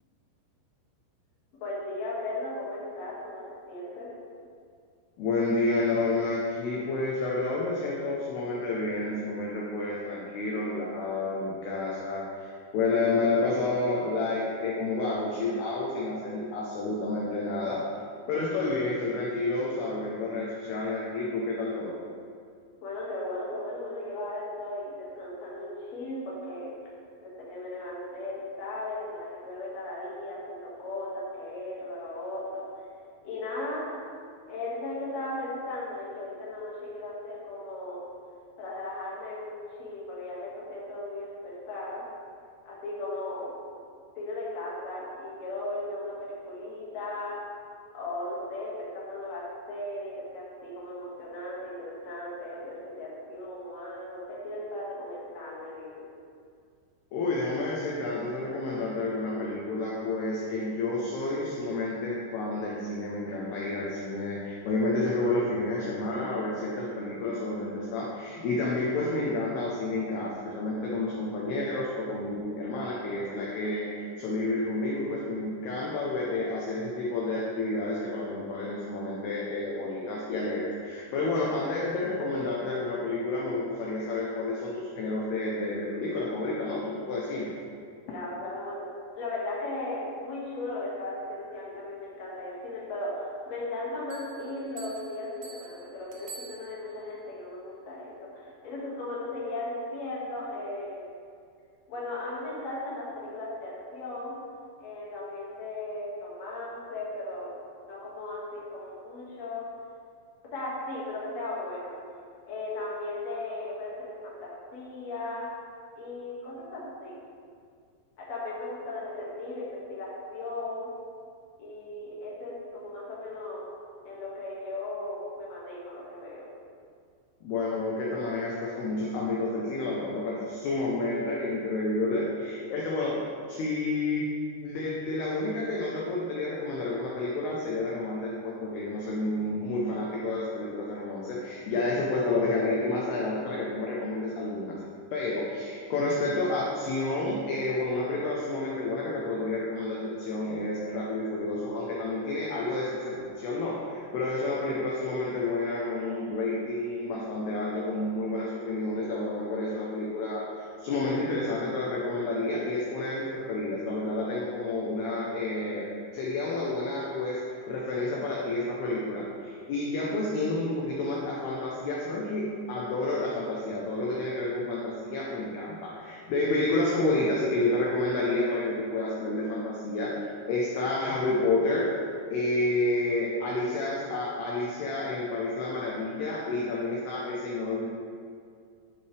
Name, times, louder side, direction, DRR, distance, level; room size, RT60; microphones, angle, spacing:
voice 1, 1.6-4.1 22.8-26.7 27.2-32.7 33.2-33.9 34.5-38.0 38.6-42.0 42.6-43.5 44.2-47.4 47.9-56.0 88.1-88.9 89.1-101.1 101.9-104.4 104.8-107.6 107.9-109.6 110.5-112.0 112.5-115.5 115.9-117.2 118.2-120.9 121.6-123.7 124.0-126.5, left 2 dB, 45° left, -6 dB, 2.6 m, -36 dB
voice 2, 5.2-17.8 18.3-22.0 57.1-73.9 74.2-87.5 127.4-133.2 133.5-134.3 134.6-144.8 145.1-165.9 166.1-180.2 180.5-181.9 182.3-187.9, left 2 dB, 70° left, -4 dB, 2.6 m, -30 dB
sound 1, 94.1-97.1, right 4 dB, 70° right, 2.2 m, -48 dB
11.5 x 7.4 x 3.4 m, 2.2 s
omnidirectional pair, 5.4 m